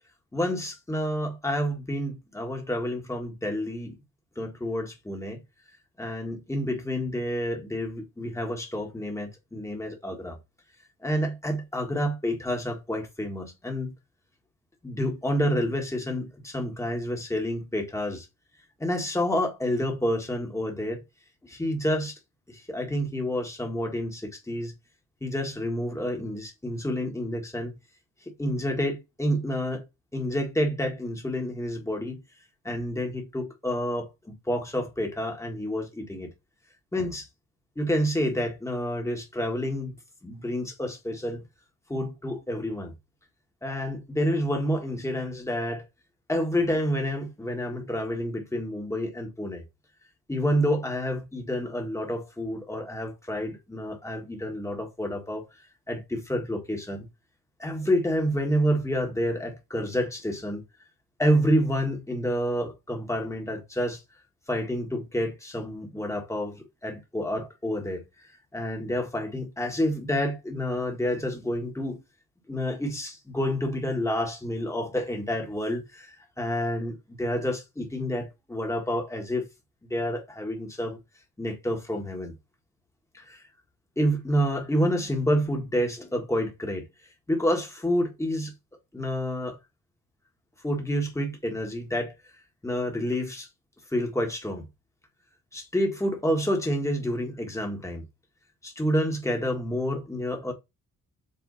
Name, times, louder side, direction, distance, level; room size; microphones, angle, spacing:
voice 1, 0.3-4.0 4.4-5.4 6.0-10.4 11.0-13.9 14.8-18.3 18.8-21.0 21.4-22.2 22.5-24.7 25.2-27.8 28.4-29.8 30.1-32.2 32.6-36.3 36.9-37.3 37.8-39.9 40.2-41.4 41.9-42.9 43.6-45.8 46.3-49.6 50.3-55.4 55.9-57.1 57.6-60.6 61.2-64.0 64.5-68.0 68.5-72.0 72.5-79.5 79.9-81.0 81.4-82.3 83.1-83.4 84.0-86.8 87.3-88.5 88.9-89.6 90.6-92.1 92.6-93.5 93.9-94.6 95.5-98.0 98.6-100.5, equal, 10° left, 1.8 m, -29 dB
7.9 x 3.2 x 4.1 m
wide cardioid pair, 150°, 33 cm